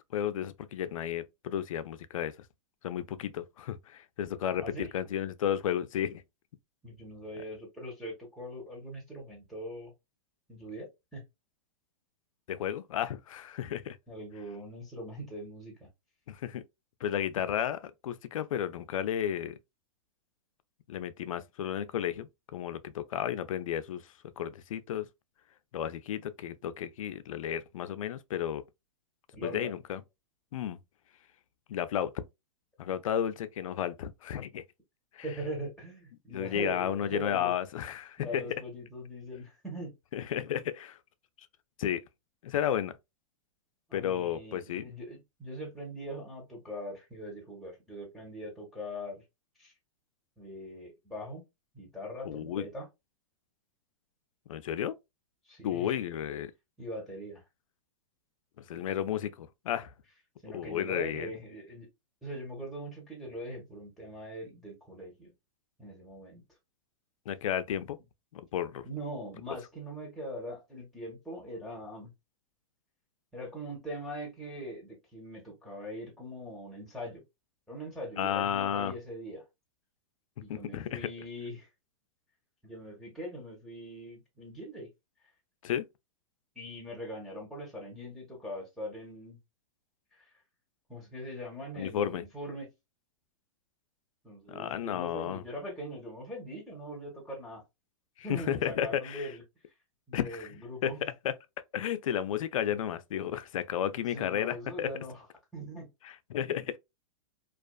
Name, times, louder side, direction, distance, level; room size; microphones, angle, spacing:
voice 1, 0.1-2.3 2.8-6.2 12.5-14.0 16.3-16.6 17.0-19.6 20.9-24.0 24.4-25.1 25.7-28.6 29.4-30.0 30.5-30.8 31.7-32.2 32.8-34.6 35.1-35.2 36.3-38.4 40.1-41.0 41.8-42.0 42.4-42.9 43.9-44.9 52.2-52.7 54.5-55.0 55.6-56.5 58.7-59.9 60.5-61.3 67.3-68.0 68.5-68.9 78.2-78.9 80.5-81.0 85.6-85.8 91.8-92.2 94.5-95.4 98.3-99.3 100.1-100.5 100.8-101.3 101.7-104.9 106.3-106.8, left 10 dB, 80° left, 0.4 m, -33 dB
voice 2, 4.6-4.9 6.8-9.9 10.5-11.2 14.1-15.9 29.3-29.8 35.2-37.5 38.2-39.9 43.9-49.2 49.6-49.7 50.4-51.5 51.7-52.9 55.4-55.9 56.8-57.4 60.4-61.9 62.2-65.3 65.8-66.4 68.8-72.1 73.3-77.2 77.7-79.4 80.4-81.7 82.6-84.9 86.5-89.4 90.1-90.2 90.9-92.7 94.2-97.6 98.2-99.4 100.1-101.1 102.7-102.9 103.9-105.3 105.5-105.9, equal, ahead, 1.0 m, -41 dB
2.4 x 2.3 x 2.2 m
hypercardioid pair, 140°, 17 cm